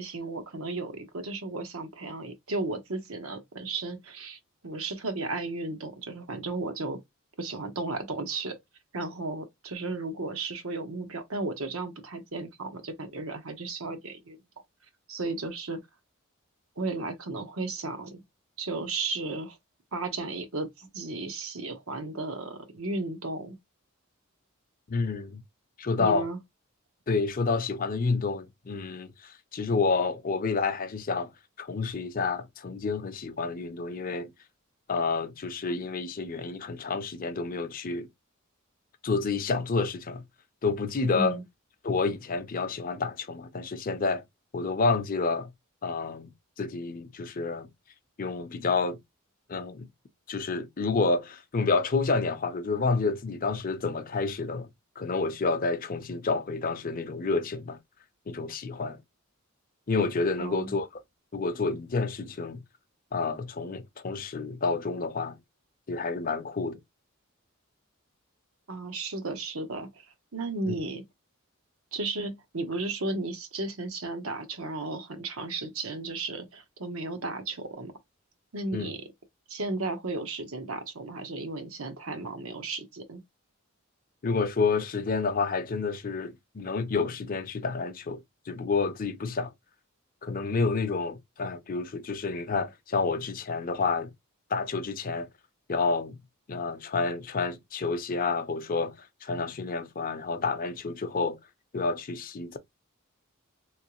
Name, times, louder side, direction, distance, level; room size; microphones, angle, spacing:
voice 1, 0.0-4.4 4.6-7.0 7.4-8.6 8.9-14.4 15.1-15.8 16.8-18.2 18.6-19.6 19.9-23.6 26.0-26.4 41.1-41.4 60.4-60.7 68.7-69.9 70.3-71.0 71.9-77.9 78.5-79.0 79.5-83.2, right 3 dB, 75° right, 1.0 m, -34 dB
voice 2, 24.9-25.4 25.8-26.3 27.1-31.3 31.6-34.3 34.9-38.1 39.0-40.2 40.6-41.4 41.8-44.2 44.5-45.5 45.8-46.3 46.6-47.7 48.2-49.0 49.5-49.9 50.3-54.7 55.0-57.8 58.3-59.0 59.9-61.0 61.3-62.6 63.1-65.4 65.9-66.8 70.7-70.8 78.7-78.9 84.2-88.2 88.5-89.5 90.2-94.1 94.5-95.3 95.7-96.2 96.5-101.4 101.7-102.6, left 4 dB, 40° left, 0.6 m, -29 dB
3.2 x 2.9 x 2.9 m
head